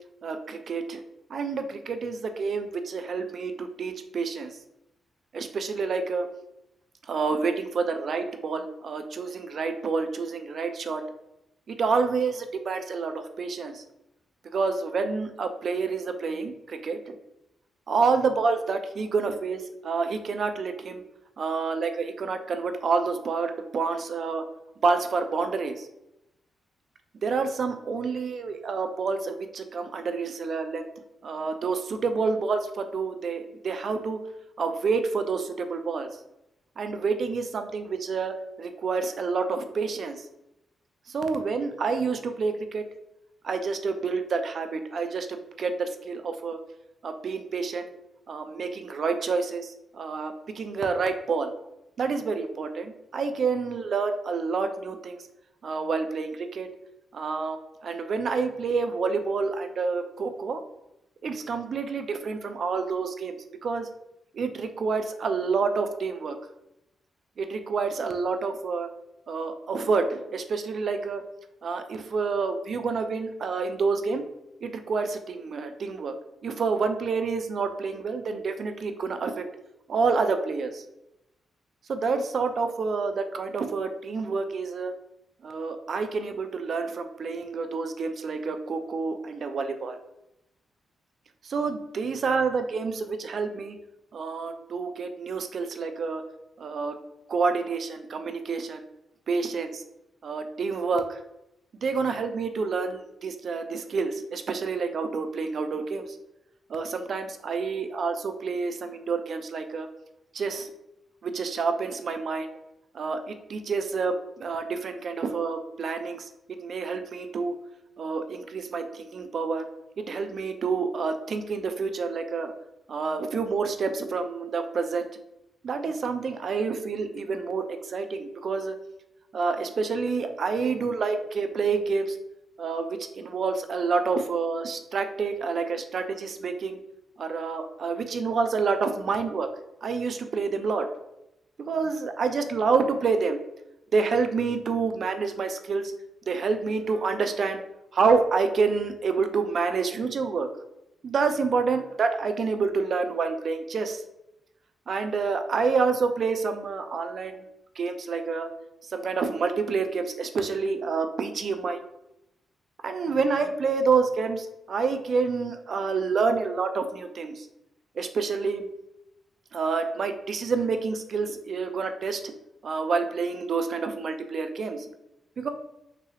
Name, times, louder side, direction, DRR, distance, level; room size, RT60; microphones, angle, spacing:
voice 1, 0.2-1.0 1.3-4.5 5.3-6.3 7.1-11.0 11.7-13.8 14.5-17.2 17.9-21.0 21.4-24.4 24.8-25.9 27.2-30.8 31.2-34.2 34.6-36.1 36.8-40.3 41.1-42.8 43.4-46.6 47.0-47.9 48.3-51.5 52.0-55.3 55.6-56.7 57.1-57.6 57.8-60.6 61.2-63.4 63.6-63.9 64.3-66.4 67.4-68.9 69.3-71.2 71.6-74.2 74.6-76.1 76.4-79.4 79.9-80.8 81.9-84.9 85.4-90.0 91.4-93.8 94.1-96.2 96.6-96.9 97.3-98.8 99.3-99.8 100.2-101.2 101.8-106.2 106.7-109.9 110.3-110.7 111.2-112.5 112.9-116.3 116.6-117.5 118.0-119.7 120.0-122.5 122.9-125.1 125.6-128.7 129.3-132.2 132.6-136.8 137.2-139.5 139.8-140.9 141.6-143.4 143.9-145.9 146.3-147.6 147.9-150.5 151.0-154.0 154.9-157.4 157.8-158.5 158.9-161.8 162.8-167.5 168.0-168.7 169.5-172.3 172.6-174.9 175.4-175.5, right 4 dB, 55° right, 7 dB, 0.3 m, -28 dB
3.0 x 2.3 x 2.8 m, 0.87 s
wide cardioid pair, 130°, 0 cm